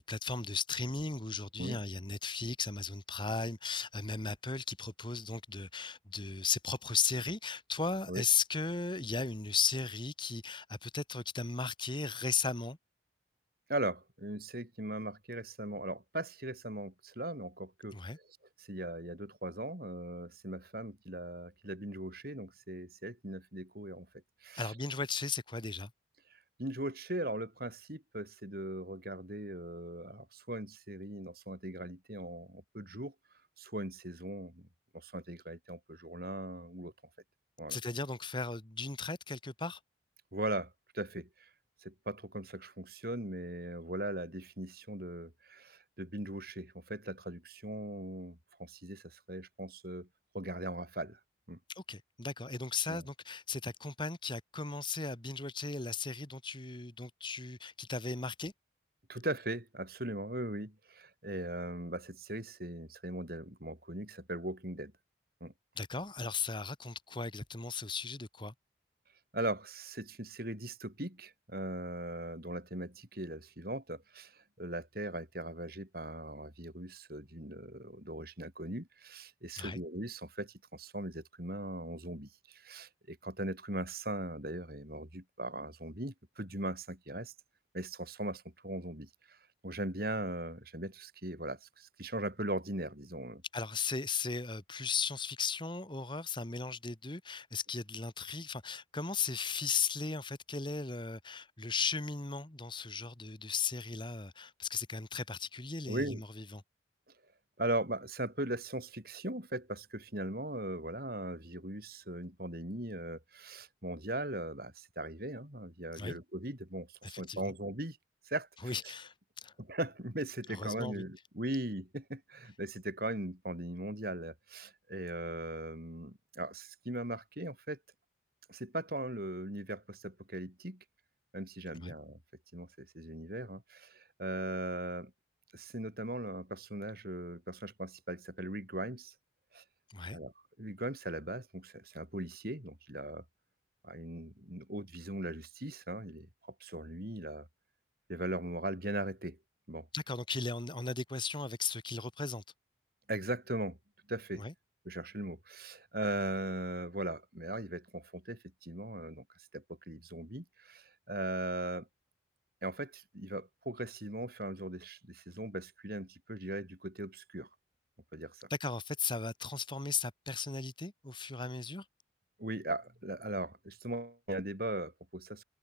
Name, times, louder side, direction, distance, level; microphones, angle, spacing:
voice 1, 0.0-12.8 17.9-18.2 24.5-25.9 37.7-39.8 51.7-58.5 65.8-68.5 79.6-79.8 93.5-106.6 115.9-116.2 117.0-117.5 118.6-119.5 120.5-121.0 131.8-131.9 139.9-140.2 149.9-152.4 154.4-154.5 168.5-171.8, left 5 dB, 25° left, 1.6 m, -36 dB
voice 2, 13.7-18.0 18.6-24.1 24.4-24.7 26.6-33.1 33.6-34.7 34.9-36.9 37.6-37.8 40.3-41.5 41.8-50.1 50.3-51.2 51.5-51.6 52.9-53.0 59.1-64.9 65.4-65.5 69.3-74.3 74.6-87.3 87.7-89.4 89.6-93.4 105.9-106.2 107.6-118.0 118.2-118.7 119.6-127.8 128.5-130.8 131.3-132.2 132.5-135.1 135.5-139.1 139.5-139.6 140.1-140.3 140.6-143.2 143.8-146.3 146.6-147.5 148.1-149.4 149.7-149.9 153.1-153.8 154.1-154.5 154.8-159.2 159.5-161.9 162.6-167.5 168.1-168.5 172.4-175.4, right 1 dB, 50° right, 6.2 m, -39 dB
head